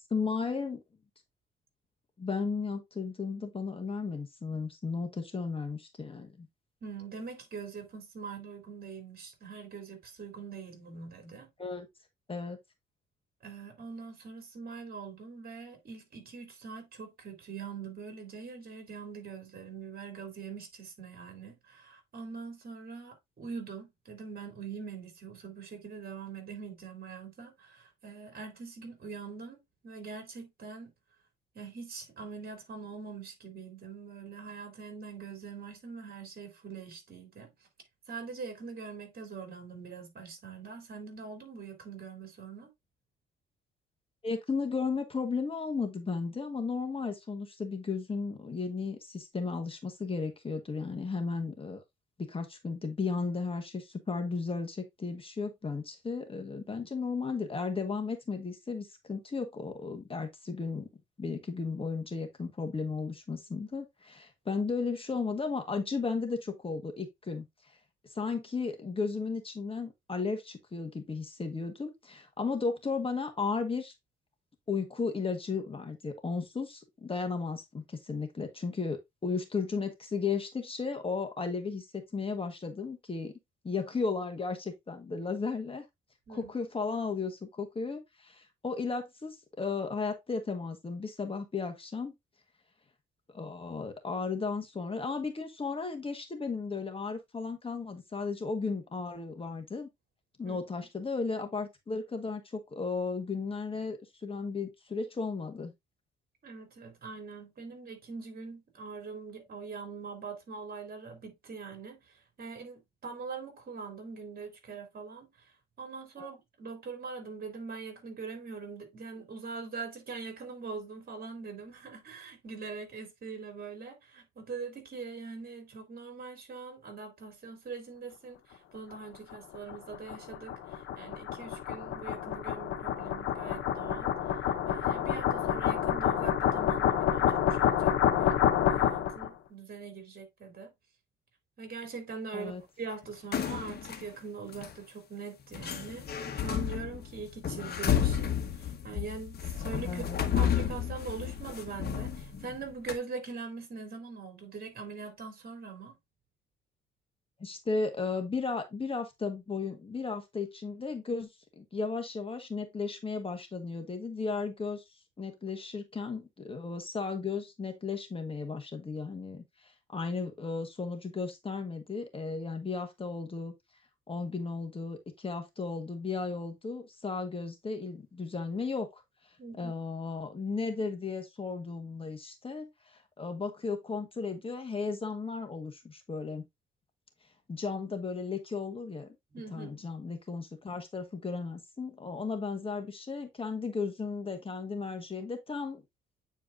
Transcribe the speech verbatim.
Smile ben yaptırdığımda bana önermedi sanırım. Noktacı önermişti yani. Hmm, demek ki göz yapın smile uygun değilmiş. Her göz yapısı uygun değil bunu dedi. Evet. Evet. Ee, ondan sonra smile oldum ve ilk iki üç saat çok kötü yandı. Böyle cayır cayır yandı gözlerim. Biber gazı yemişçesine yani. Ondan sonra uyudum. Dedim ben uyuyayım en iyisi. Yoksa bu şekilde devam edemeyeceğim hayata. Ee, ertesi gün uyandım ve gerçekten ya hiç ameliyat falan olmamış gibiydim. Böyle hayata yeniden gözlerimi açtım ve her şey full H D'ydi. Sadece yakını görmekte zorlandım biraz başlarda. Sende de oldu mu bu yakını görme sorunu? Yakını görme problemi olmadı bende ama normal sonuçta bir gözün yeni sisteme alışması gerekiyordur. Yani hemen e, birkaç günde bir anda her şey süper düzelecek diye bir şey yok bence. E, Bence normaldir. Eğer devam etmediyse bir sıkıntı yok. O ertesi gün bir iki gün boyunca yakın problemi oluşmasında. Bende öyle bir şey olmadı ama acı bende de çok oldu ilk gün. Sanki gözümün içinden alev çıkıyor gibi hissediyordum. Ama doktor bana ağır bir uyku ilacı verdi. Onsuz dayanamazdım kesinlikle. Çünkü uyuşturucunun etkisi geçtikçe o alevi hissetmeye başladım ki yakıyorlar gerçekten de lazerle. Hı. Kokuyu falan alıyorsun kokuyu. O ilaçsız e, hayatta yatamazdım. Bir sabah bir akşam e, ağrıdan sonra. Ama bir gün sonra geçti benim de öyle ağrı falan kalmadı. Sadece o gün ağrı vardı. Hı. No Touch'ta da öyle abarttıkları kadar çok e, günlere süren bir süreç olmadı. Evet evet aynen. Benim de ikinci gün ağrım, o yanma, batma olayları bitti yani. Ee, il- damlalarımı kullandım günde üç kere falan. Ondan sonra doktorumu aradım dedim ben yakını göremiyorum. De- Yani uzağı düzeltirken yakını bozdum falan dedim. Gülerek espriyle böyle. O da dedi ki yani çok normal şu an adaptasyon sürecindesin. Bunu daha önceki hastalarımızda da yaşadık. Yani iki üç gün bu yakını görme problemin gayet doğal. Ee, bir hafta sonra yakında uzakta tam anlamıyla oturmuş olacak ve hayatın düzene girecek dedi. Ve gerçekten de öyle. Evet. Bir hafta sonra artık yakında uzakta çok netti yani. Şu an diyorum ki iyi ki çizdirmişim. Yani, yani söyle kötü bir komplikasyon da oluşmadı bende. Sen de bu göz lekelenmesi ne zaman oldu? Direkt ameliyattan sonra mı? İşte e, bir, ha- bir hafta boyun bir hafta içinde göz yavaş yavaş netleşmeye başlanıyor dedi. Diğer göz netleşirken e, sağ göz netleşmemeye başladı yani. Aynı e, sonucu göstermedi. E, yani bir hafta oldu, on gün oldu, iki hafta oldu, bir ay oldu. Sağ gözde il- düzelme yok. Hı E, hı. Nedir diye sorduğumda işte e, bakıyor, kontrol ediyor. Heyelanlar oluşmuş böyle. Camda böyle leke olur ya, Hı bir hı. tane cam leke olunca karşı tarafı göremezsin. O- Ona benzer bir şey kendi gözümde, kendi merceğimde tam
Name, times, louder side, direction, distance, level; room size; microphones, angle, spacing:
voice 1, 0.1-0.8 2.2-6.5 11.6-11.9 12.3-12.6 44.2-51.8 52.2-60.9 61.2-67.4 68.1-73.9 74.7-83.3 83.6-85.8 86.3-92.1 93.3-99.9 100.4-105.7 116.2-116.3 142.3-142.6 149.9-150.2 157.4-161.3 161.6-164.8 165.2-173.5 174.1-179.0 179.6-186.4 187.5-189.1 189.5-195.8, left 4 dB, 25° left, 1.5 m, -35 dB
voice 2, 6.8-11.5 13.4-29.6 29.8-30.9 31.5-37.5 38.1-42.7 86.3-86.5 100.4-100.6 106.4-115.5 115.8-134.1 134.6-138.4 138.7-140.7 141.6-150.0 150.3-155.9 179.4-179.7 189.3-189.8, right 5 dB, 50° right, 3.4 m, -43 dB
sound 1, 129.3-139.3, left 10 dB, 80° left, 1.0 m, -28 dB
sound 2, 143.3-144.0 144.5-144.7 145.5-152.6 152.9-153.0, left 9 dB, 55° left, 1.4 m, -32 dB
8.9 x 4.6 x 2.6 m
cardioid pair, 90°, 20 cm